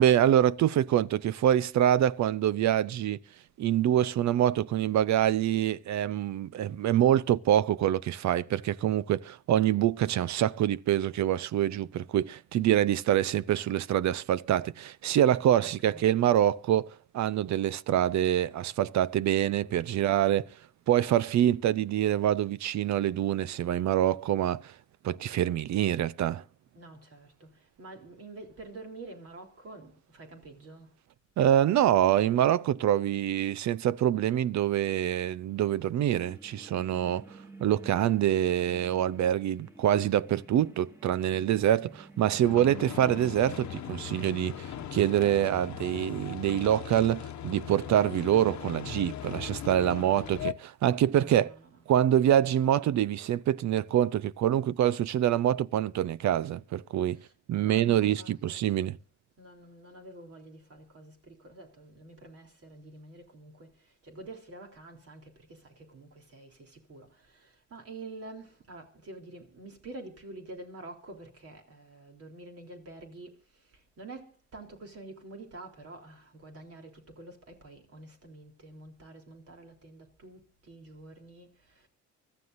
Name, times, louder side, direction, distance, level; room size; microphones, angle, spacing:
voice 1, 0.0-3.2 3.6-20.5 20.9-24.7 25.0-26.4 31.4-37.2 37.6-51.5 51.9-57.2 57.5-59.0, right 11 dB, 65° right, 0.7 m, -25 dB
voice 2, 15.5-16.1 26.7-31.0 49.5-50.3 51.1-51.8 57.1-57.3 57.6-58.7 59.4-81.9, right 2 dB, 50° right, 3.6 m, -48 dB
sound 1, 36.1-46.1, right 3 dB, 10° right, 1.9 m, -51 dB
sound 2, 42.4-50.5, left 10 dB, 70° left, 1.0 m, -39 dB
24.5 x 13.5 x 2.6 m
cardioid pair, 90°, 30 cm